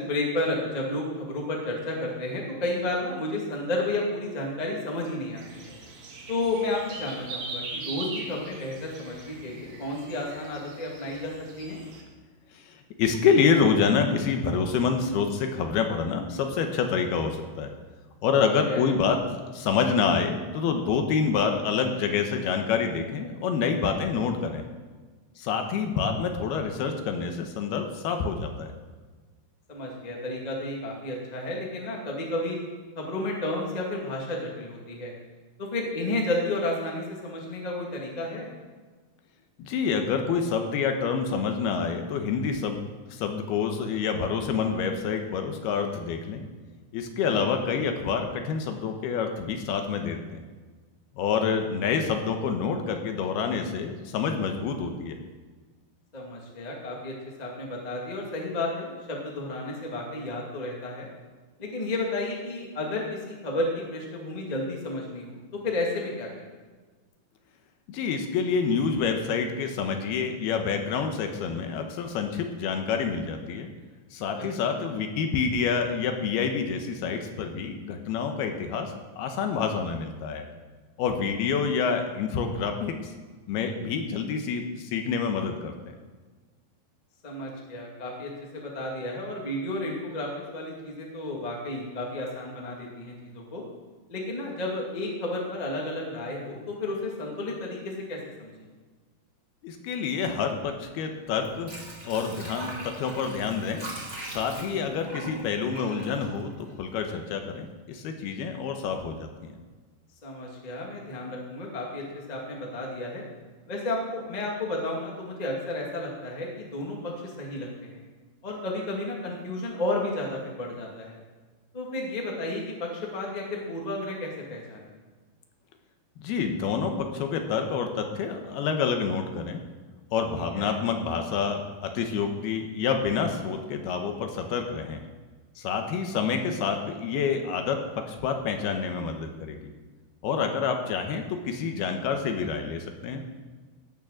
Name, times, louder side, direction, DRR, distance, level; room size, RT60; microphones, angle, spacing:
voice 1, 0.0-5.7 6.3-11.8 18.7-18.8 29.7-32.6 32.9-35.1 35.6-38.5 47.3-47.5 56.1-61.1 61.6-65.4 65.6-66.5 74.4-74.5 87.2-93.6 94.1-98.5 104.5-104.8 110.2-113.2 113.7-118.0 118.4-121.2 121.7-124.9 130.4-130.7, left 2 dB, 30° left, -1 dB, 0.7 m, -32 dB
sound 1, 5.4-12.0, right 3 dB, 60° right, 3.3 m, -41 dB
voice 2, 12.5-17.7 18.2-19.2 19.5-24.6 25.4-28.7 39.6-42.8 43.1-46.4 46.9-50.4 51.2-55.2 67.9-73.7 74.1-80.4 81.0-83.1 83.5-86.0 99.6-101.7 102.1-103.8 104.3-109.5 126.2-129.6 130.1-135.0 135.6-139.7 140.2-143.2, left 6 dB, 75° left, 5 dB, 3.0 m, -27 dB
Water / Sink (filling or washing), 101.3-107.1 107.5-107.6, right 1 dB, 15° right, 1.2 m, -40 dB
16.0 x 6.3 x 6.4 m, 1.4 s
omnidirectional pair, 4.7 m